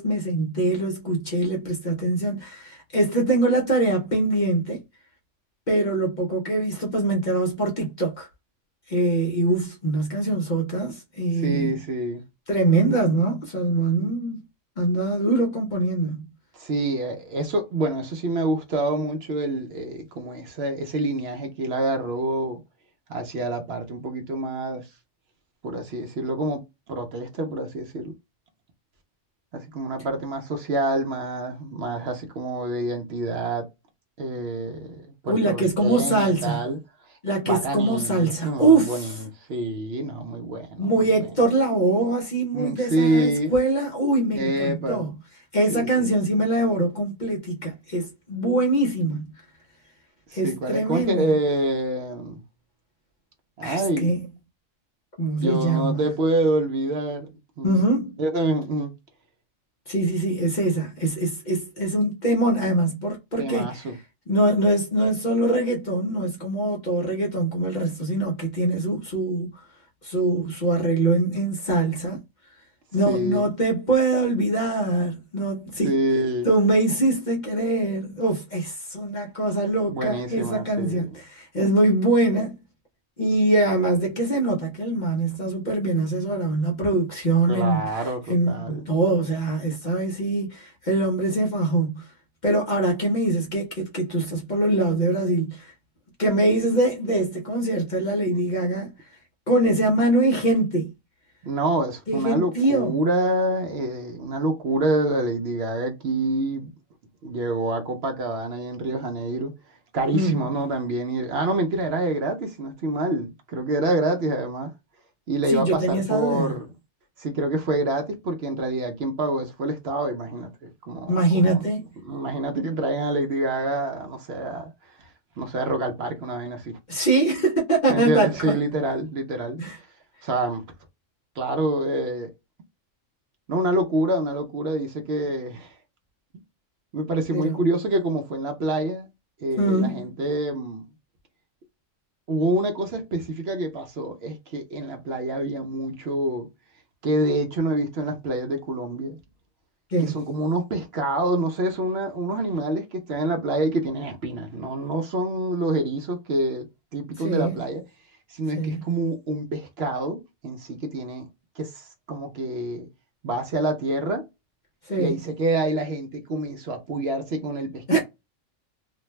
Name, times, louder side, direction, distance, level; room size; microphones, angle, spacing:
voice 1, 0.0-4.8 5.7-8.3 8.9-11.8 12.5-14.4 14.8-16.2 35.3-36.7 37.2-39.1 40.8-45.1 45.5-49.3 50.3-51.4 53.6-54.2 55.2-56.1 57.6-58.2 59.9-63.8 64.3-69.5 70.0-72.2 72.9-75.9 76.4-82.6 83.2-88.0 88.3-92.1 92.4-95.7 96.2-98.9 99.5-100.9 102.1-103.0 110.1-110.4 115.5-116.6 121.1-121.9 126.9-128.6 129.6-129.8 137.3-137.6 139.6-140.0 149.9-150.2 157.2-157.6 158.6-158.8 164.9-165.2 167.9-168.0, right 2 dB, 45° left, 0.7 m, -23 dB
voice 2, 11.4-12.2 16.6-22.6 23.1-24.9 25.6-28.2 29.5-33.7 34.2-36.8 37.5-41.0 42.5-43.5 44.4-45.0 45.7-46.1 50.3-52.4 53.6-54.1 55.4-57.8 58.2-58.9 63.4-64.0 73.0-73.5 75.8-76.5 79.9-81.1 87.5-88.9 101.4-106.7 107.2-109.5 109.9-114.7 115.3-116.7 117.2-121.6 122.0-124.7 125.4-126.8 127.9-129.6 130.2-130.6 131.4-132.3 133.5-135.7 136.9-139.1 139.4-140.8 142.3-146.5 147.0-149.2 150.0-156.7 156.9-157.8 158.3-161.3 161.6-162.9 163.2-164.2 165.0-168.0, right 1 dB, 60° right, 0.8 m, -27 dB
2.5 x 2.2 x 3.0 m
omnidirectional pair, 1.3 m